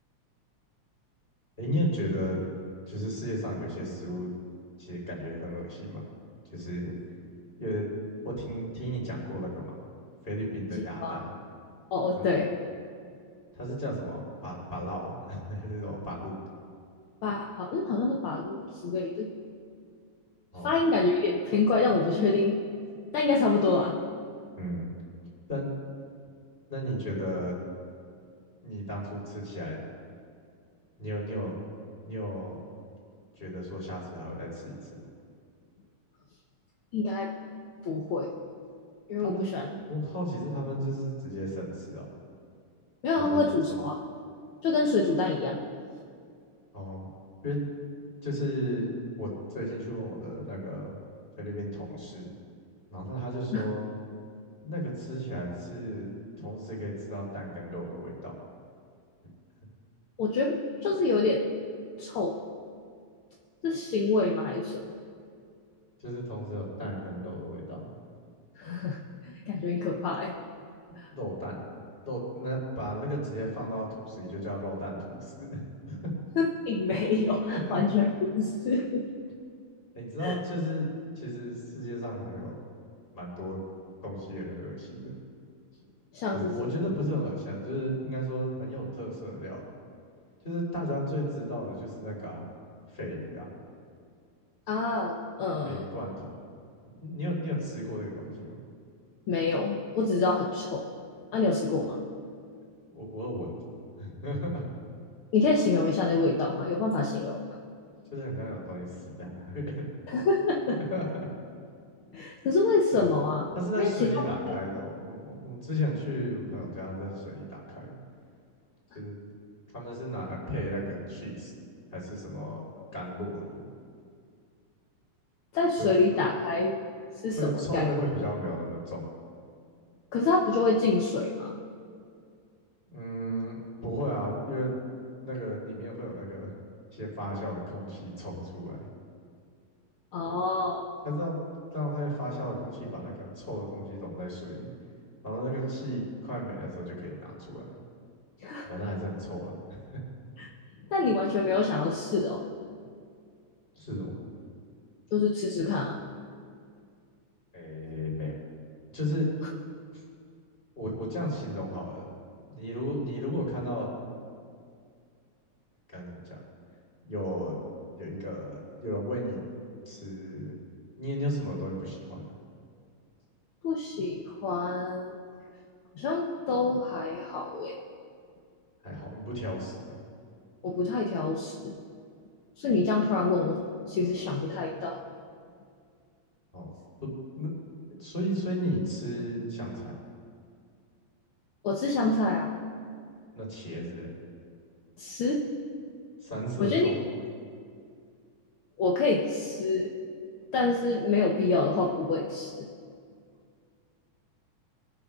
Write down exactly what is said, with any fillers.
哎，你有觉得就是世界上有些食物其实感觉很恶心吗？就是因为我听听你讲过那个嘛，菲律宾的鸡鸭，鸭蛋，哦，是对，它是叫什么巴巴烙啊，还是什么巴鲁？巴好，嗯，好像是巴鲁之类的，发音哦，感觉有点偏怪，但我不确定，但应该差不多啊。嗯，但那你觉得你当初吃起来，你有你有你有觉得说下次还会再吃一次？应该不会，因为他们我不喜欢，我好奇是他们就是直接生吃哦，没有他们会还是煮熟啊，就跟水煮蛋一样。哦，因为就是我最近去问我的那个菲律宾同事，然后他就说那个吃起来是同时可以吃到蛋跟肉的味道。我觉得就是有点臭，是腥味吗还是什么？就是同时有蛋跟肉的味道，感觉很可怕哎、肉蛋肉那把那个直接放到吐司里就叫肉蛋吐司。并没有，完全不是。欸你知道就是其实世界上还有蛮多东西也很恶心的，像是什么？我我觉得不是很恶心啊，就是应该说很有特色的料理，就是大家最知道的就是那个啊鲱鱼啊，啊，鲱鱼嗯，罐头，你有你有吃过这个东西吗？没有，我只知道很臭。啊，你有吃过吗？我我有闻过，你可以形容一下那味道吗？有办法形容吗？就是很像有东西死在那边，可是为什么啊？它是在因为其他水里打开的哦我我我之前去朋友家，在水里打开的，就是他们是拿来配那个 cheese 还是什么甘露的，在水里打开是什会么概念？臭味会比较没有那么重。可是它不就会进水吗？嗯，不会啊，因为那个里面会有那个一些发酵的空气冲出来，哦，它让让那个发酵的空气把那个臭的东西溶在水里，然后那个气快没的时候就可以拿出来，反正还是很臭啊。但你完全没有想要试哦，是哦，就是吃吃看啊。诶，没有，就是我我这样形容好了，你如你如果看到该怎么讲，有有一个有人喂你吃，你你有什么东西不喜欢的？不喜欢，好像都还好诶，还好，你不挑食的。我不太挑食。是你这样突然问我，其实想不太到。哦，不，那所以所以你吃香菜，我吃香菜啊，那茄子嘞吃。三我觉得你色豆，我可以吃，但是没有必要的话不会吃。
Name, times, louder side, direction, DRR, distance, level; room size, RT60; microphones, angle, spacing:
voice 1, 1.6-2.4 2.9-4.3 4.8-6.0 6.5-6.9 7.6-7.9 8.2-9.8 10.2-11.3 12.2-12.3 13.5-16.4 20.5-20.7 24.6-24.9 25.5-25.7 26.7-27.6 28.6-29.8 31.0-31.5 32.1-32.6 33.4-34.8 39.2-39.5 39.9-42.0 43.2-43.4 46.7-47.1 47.4-47.6 48.2-48.9 49.2-51.0 51.4-52.3 52.9-53.9 54.6-58.4 66.0-67.8 71.1-71.6 72.1-76.1 77.0-77.1 77.5-77.8 79.9-80.9 81.2-82.5 83.1-83.6 84.0-85.2 86.3-89.8 90.4-92.4 92.9-93.5 95.6-96.3 96.9-98.6 102.9-103.5 104.0-104.6 108.1-109.8 110.9-111.0 112.9-113.1 113.5-118.0 118.9-119.2 119.7-121.5 121.9-122.6 122.9-123.6 125.8-125.9 127.4-129.0 132.9-133.6 133.8-134.7 135.2-136.5 136.9-138.9 140.3-140.4 141.0-141.4 141.7-144.7 145.2-147.8 148.7-150.0 153.8-154.2 157.5-158.3 158.9-159.3 159.9-160.0 160.8-162.0 162.5-164.0 165.9-166.4 167.0-167.6 168.0-169.4 169.9-170.5 171.0-172.4 178.8-180.0 186.5-186.7 187.0-187.5 188.0-189.9 193.3-194.1 196.2-197.0, equal, 20° left, -4 dB, 3.6 m, -34 dB
voice 2, 11.9-12.7 17.2-19.3 20.6-22.6 23.1-24.0 36.9-37.3 37.8-38.3 39.1-39.6 43.0-44.0 44.6-45.6 53.5-53.7 60.2-61.4 62.0-62.3 63.6-64.8 68.6-70.3 71.0-71.1 76.4-79.1 80.2-80.4 86.1-86.6 94.7-95.8 99.3-100.8 101.3-102.0 105.3-107.4 110.1-110.8 112.1-113.4 113.8-114.1 122.8-122.9 125.5-126.8 127.2-127.8 130.1-131.5 140.1-140.8 148.4-148.7 150.4-150.5 150.9-152.4 155.1-156.0 173.6-175.2 176.0-177.7 180.6-181.7 182.6-183.6 183.9-185.0 191.6-192.5 195.0-195.5 196.6-196.9 198.8-199.9 200.5-202.7, left 3 dB, 65° left, -2 dB, 1.4 m, -27 dB
24.0 x 12.0 x 2.4 m, 2.2 s
omnidirectional pair, 3.3 m